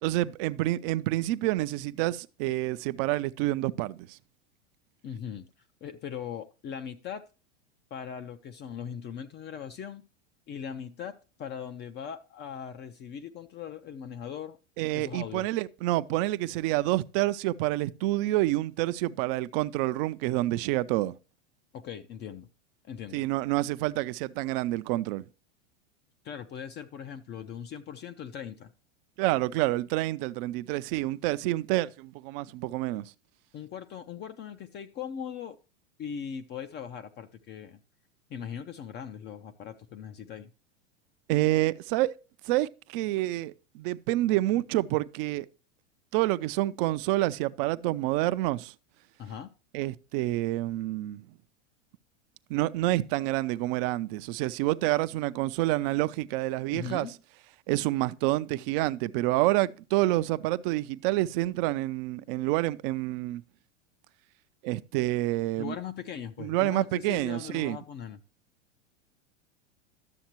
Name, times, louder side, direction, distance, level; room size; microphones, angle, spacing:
voice 1, 0.0-4.2 14.8-21.1 23.1-25.2 29.2-33.1 41.3-42.1 42.5-45.5 46.1-48.7 49.7-51.2 52.5-57.1 57.7-63.4 64.6-65.7 66.4-67.8, right 17 dB, 50° right, 0.5 m, -28 dB
voice 2, 5.0-5.5 5.8-7.2 7.9-10.0 10.5-14.6 14.9-15.5 21.7-22.5 22.8-23.3 26.2-28.7 33.5-35.6 36.0-37.8 38.3-40.5 49.2-49.5 56.7-57.1 65.6-68.2, left 8 dB, 30° left, 0.5 m, -40 dB
11.5 x 7.1 x 3.0 m
hypercardioid pair, 100°, 37 cm